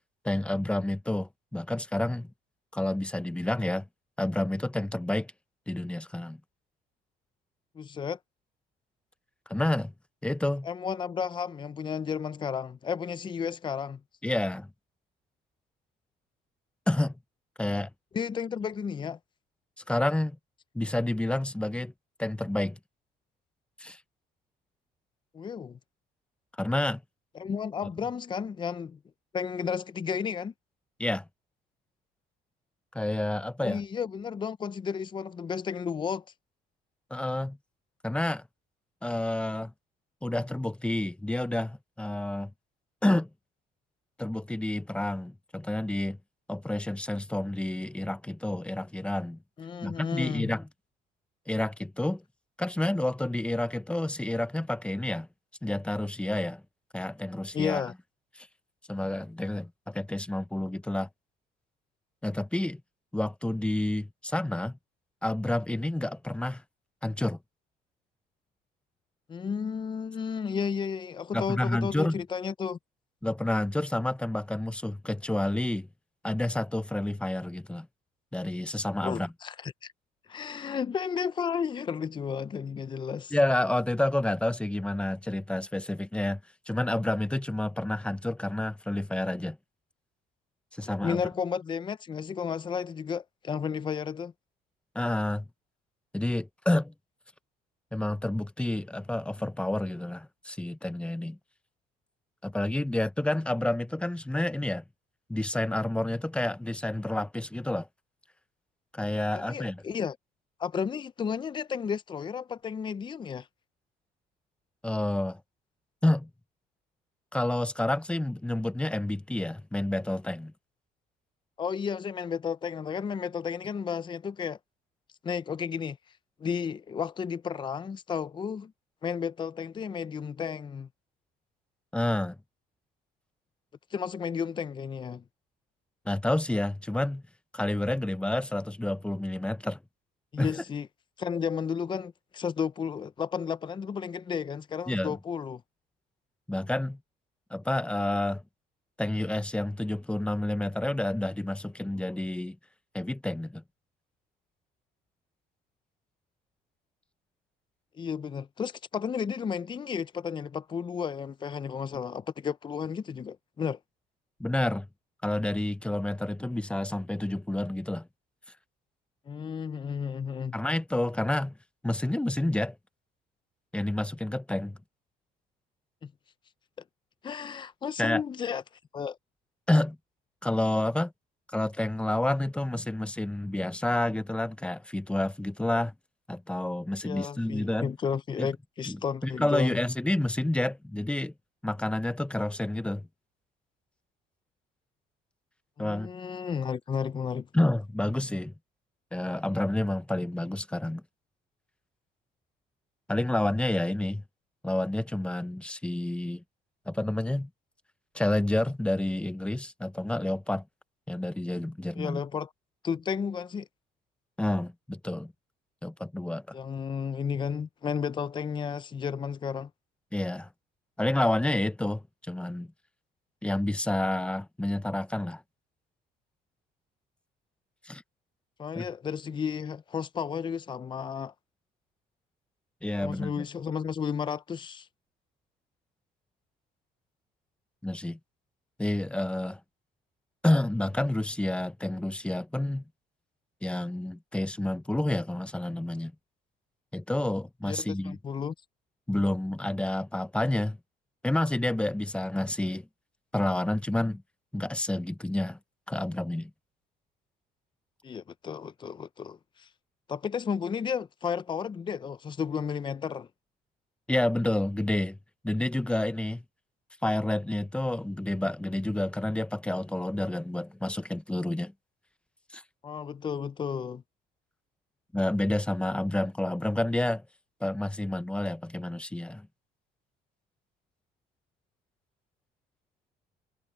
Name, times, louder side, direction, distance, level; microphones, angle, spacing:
voice 1, 0.2-2.3 2.7-3.9 4.2-5.3 5.7-6.4 9.5-9.9 10.2-10.7 14.2-14.7 16.9-17.1 17.6-17.9 19.9-20.4 20.7-21.9 22.2-22.8 23.8-24.0 26.6-27.0 31.0-31.2 32.9-33.8 37.1-37.6 38.0-38.4 39.0-39.7 40.2-42.5 43.0-43.3 44.2-46.2 46.5-49.4 49.8-50.7 51.5-52.2 52.6-55.3 55.6-56.6 56.9-57.9 58.4-58.5 58.9-61.1 62.2-62.8 63.1-64.8 65.2-66.6 67.0-67.4 71.3-72.2 73.2-75.9 76.2-77.9 78.3-79.3 83.3-86.4 86.7-89.6 90.7-91.2 94.9-95.5 96.1-96.9 97.9-101.4 102.4-104.8 105.3-107.9 108.9-109.8 114.8-115.4 116.0-116.3 117.3-120.5 131.9-132.4 136.0-137.2 137.5-139.8 140.4-140.5 144.9-145.2 146.5-147.0 147.5-148.4 149.0-152.6 152.9-153.6 164.4-164.9 165.2-168.1 170.5-171.5 171.8-172.8 173.7-174.8 178.0-178.2 179.7-180.0 180.4-181.1 181.5-185.9 186.3-187.9 188.4-188.5 188.9-191.3 191.6-193.1 195.8-196.1 197.5-198.5 199.1-201.0 203.1-204.2 204.6-206.4 206.9-207.5 208.1-210.6 211.1-212.2 214.4-215.3 215.8-216.4 220.1-220.5 221.0-222.7 223.4-225.4 227.8-228.0 228.7-228.9 232.8-233.4 237.8-238.2 238.8-239.6 240.4-242.8 243.6-246.1 246.9-248.2 249.1-250.8 251.2-252.8 253.3-254.2 254.5-255.6 255.9-256.5 264.1-265.2 265.4-266.4 267.0-271.7 272.5-272.6 275.1-277.2 277.6-279.5, left 1 dB, 5° left, 0.9 m, -29 dB
voice 2, 7.8-8.2 10.6-14.0 18.1-19.2 25.3-25.8 27.3-29.0 29.3-30.5 33.6-36.2 49.6-50.6 57.5-57.9 69.3-72.8 79.0-79.9 80.3-83.3 91.0-94.3 109.4-110.2 110.6-113.5 121.6-124.6 125.2-126.0 126.4-128.7 129.0-130.9 133.9-135.2 140.3-140.9 141.2-145.6 158.0-163.8 169.3-170.5 176.0-176.1 177.2-178.6 178.9-179.2 187.0-189.8 195.8-197.5 212.0-212.5 212.8-213.7 216.5-219.7 228.6-231.3 233.0-234.9 247.6-248.5 258.0-259.7 260.1-263.3 272.8-274.0, left 7 dB, 30° left, 0.6 m, -33 dB
cardioid pair, 110°, 17 cm